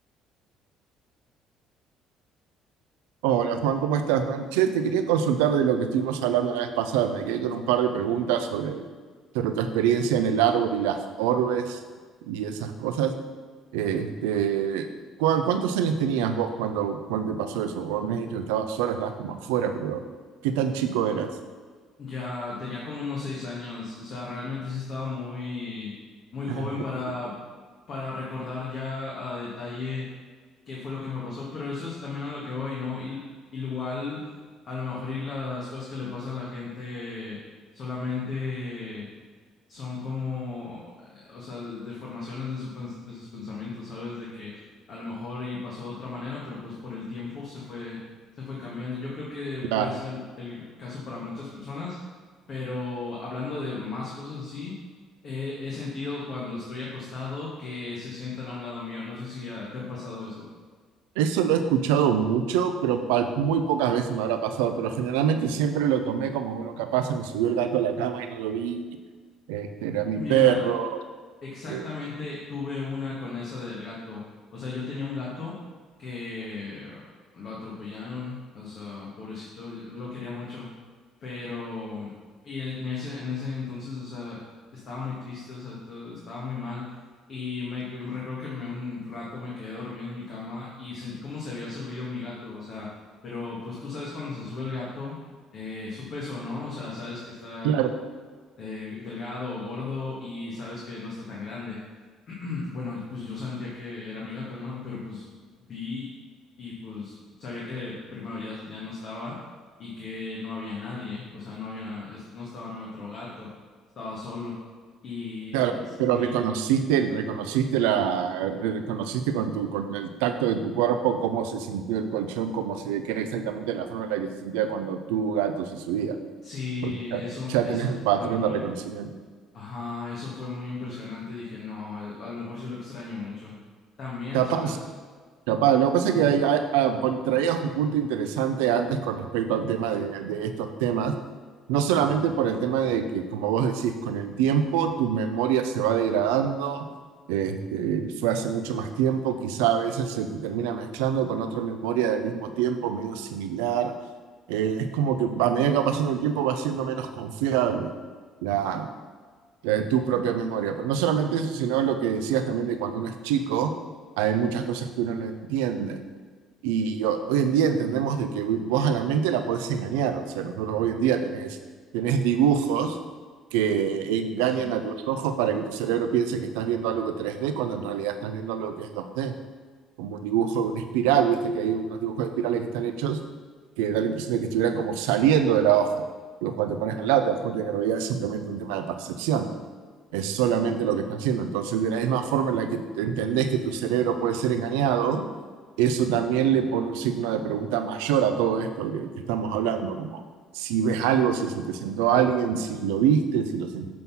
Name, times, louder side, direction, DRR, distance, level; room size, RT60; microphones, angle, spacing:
voice 1, 3.2-8.8 9.3-11.8 12.2-13.1 13.7-14.9 15.2-20.0 20.4-21.3 26.5-26.7 49.6-49.9 61.2-68.9 69.5-71.0 71.7-71.9 97.6-97.9 115.5-115.7 116.0-126.2 126.8-127.2 127.5-129.1 134.3-134.8 135.5-141.1 141.7-146.9 147.3-153.9 154.5-157.9 158.4-158.9 159.6-163.7 164.2-166.0 166.6-171.6 171.9-173.0 173.5-179.3 180.0-183.2 183.8-186.0 186.4-189.4 190.1-195.3 195.8-200.2 200.5-203.9, right 8 dB, 85° right, 8 dB, 0.5 m, -25 dB
voice 2, 22.0-25.9 26.3-27.3 27.9-30.1 30.7-33.2 33.5-34.3 34.7-37.4 37.7-39.1 39.7-44.6 44.9-48.0 48.4-51.9 52.5-54.7 55.2-60.5 70.1-70.6 71.4-74.2 74.5-75.5 76.0-77.0 77.3-80.7 81.2-82.1 82.4-84.4 84.7-86.9 87.3-92.9 93.2-95.2 95.5-97.7 98.6-101.8 102.3-105.3 105.6-106.1 106.6-109.4 109.8-113.5 114.0-114.6 115.0-115.8 116.1-116.5 126.4-127.9 128.2-128.6 129.5-133.5 134.0-134.8 174.4-174.7, left 4 dB, 55° left, -5 dB, 1.7 m, -35 dB
7.5 x 4.0 x 5.7 m, 1.5 s
hypercardioid pair, 60°, 0 cm